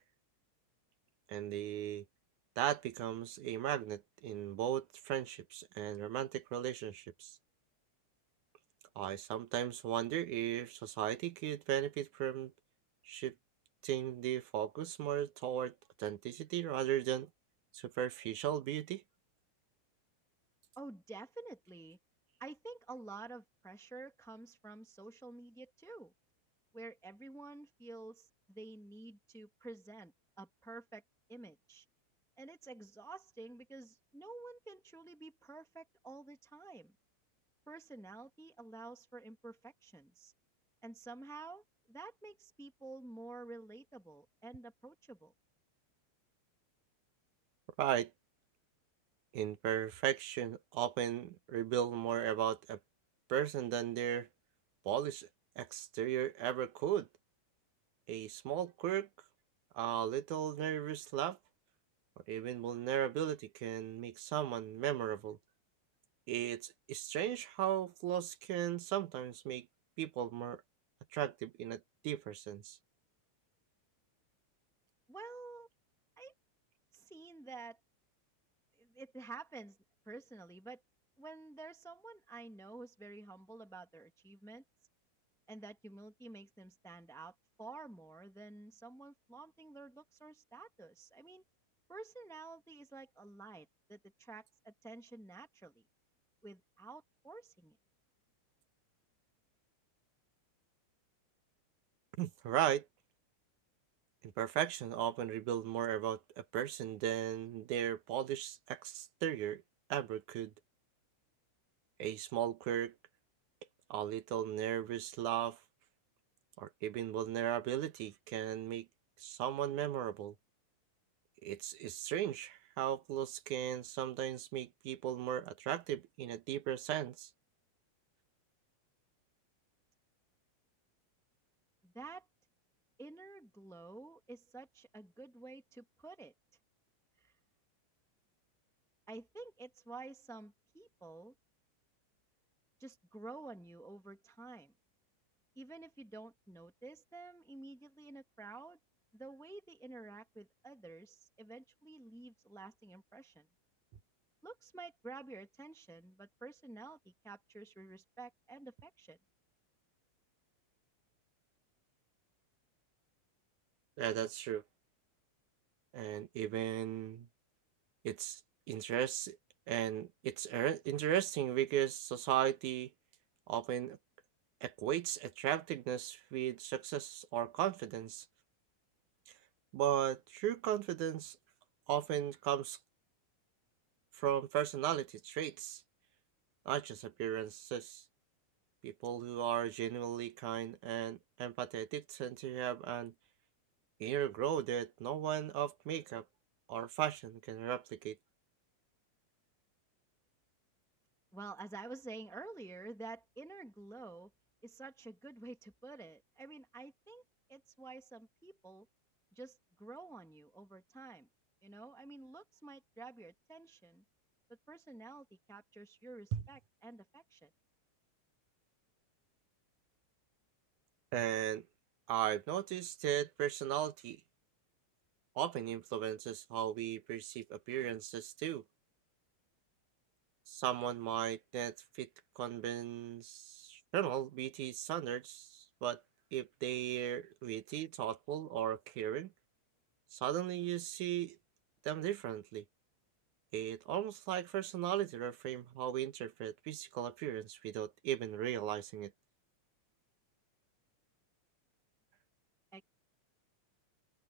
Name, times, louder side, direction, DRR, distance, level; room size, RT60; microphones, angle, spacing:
voice 1, 1.3-2.0 2.6-7.4 9.0-12.5 13.1-13.3 13.8-17.3 17.7-19.0 47.8-48.1 49.3-52.8 53.3-54.3 54.9-55.3 55.6-57.1 58.1-59.1 59.7-61.4 62.3-65.4 66.3-69.7 70.0-70.6 71.1-72.8 102.2-102.9 104.4-109.6 109.9-110.5 112.0-112.9 113.9-115.6 116.6-118.9 119.2-120.3 121.4-127.3 164.0-164.6 165.9-167.3 168.0-168.4 168.7-169.4 169.7-172.9 173.5-174.0 174.6-178.3 179.7-181.4 181.9-182.8 184.2-185.8 186.7-188.0 188.8-193.1 194.0-196.2 196.7-198.2 216.3-216.4 221.1-221.6 222.1-224.2 225.4-228.6 230.5-232.1 232.4-236.0 236.3-239.3 240.1-241.4 241.8-242.6 243.5-249.1, right 11 dB, 85° right, 2.5 m, -36 dB
voice 2, 20.8-22.0 22.4-26.1 26.7-31.0 31.3-31.8 32.4-36.9 37.7-40.3 40.8-45.3 75.1-75.7 76.2-76.3 76.9-77.8 78.7-79.8 80.0-80.8 81.2-84.6 85.5-91.4 91.9-95.8 96.4-97.8 131.8-132.3 133.0-136.3 137.2-137.3 139.1-141.3 142.8-144.7 145.5-148.8 149.1-153.5 154.4-157.0 157.2-159.2 201.3-204.3 204.6-207.2 207.5-208.9 209.3-211.3 211.6-214.0 214.7-217.5 252.7-252.8, right 3 dB, ahead, 0.8 m, -51 dB
open air
omnidirectional pair, 3.4 m